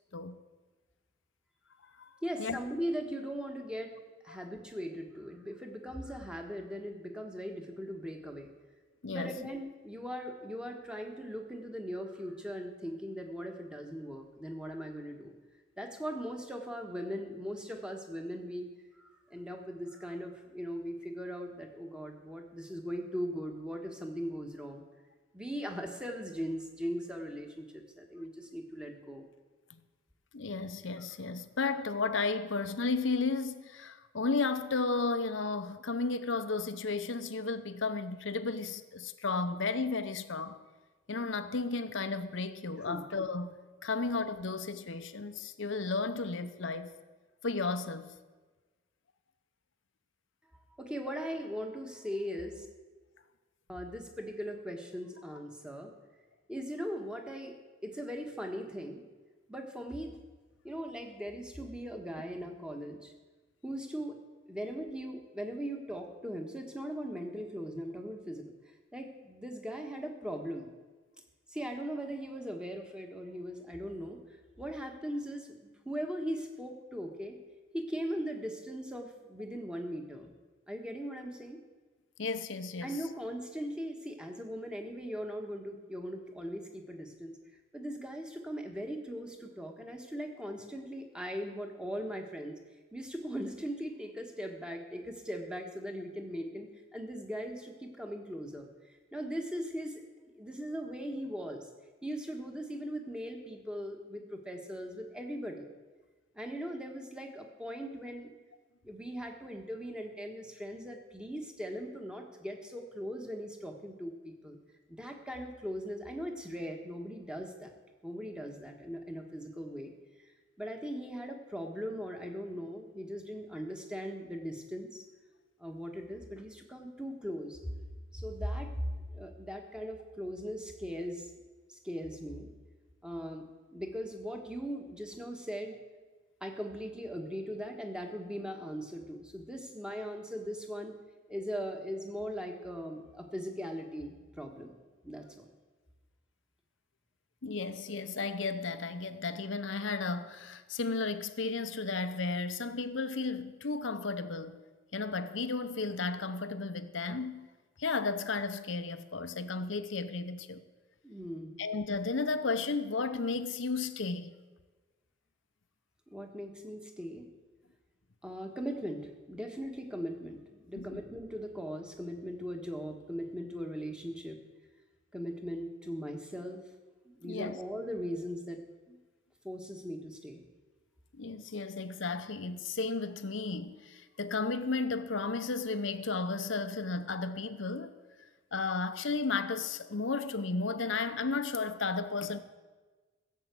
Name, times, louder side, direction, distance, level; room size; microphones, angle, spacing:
voice 1, 2.2-4.0 4.2-8.5 9.1-15.3 15.8-18.7 18.9-24.8 25.3-29.2 42.8-43.0 50.8-52.7 53.7-55.9 56.5-59.0 59.5-60.2 60.6-63.1 63.6-64.1 64.5-68.5 68.9-70.7 71.5-74.2 74.6-77.4 77.7-80.3 80.7-81.6 82.8-87.4 87.7-92.6 92.9-98.7 99.1-100.0 100.4-101.7 102.0-105.7 106.3-108.3 108.8-114.6 114.9-117.7 118.0-119.9 120.6-125.0 125.6-127.7 128.1-131.3 131.7-132.5 133.0-133.5 133.7-135.8 136.4-140.9 141.3-144.7 145.0-145.5 161.0-161.6 166.1-167.3 168.2-174.4 175.1-176.6 177.0-178.6 178.9-179.0 179.4-180.4, equal, 5° right, 1.4 m, -39 dB
voice 2, 9.0-9.4 29.7-29.8 30.3-40.6 41.1-46.9 47.4-48.2 82.2-83.0 147.4-154.6 154.9-157.5 157.8-160.6 161.6-164.4 170.8-171.0 177.2-177.6 181.1-187.9 188.2-192.4, left 4 dB, 75° left, 0.8 m, -34 dB
16.0 x 7.4 x 8.2 m
head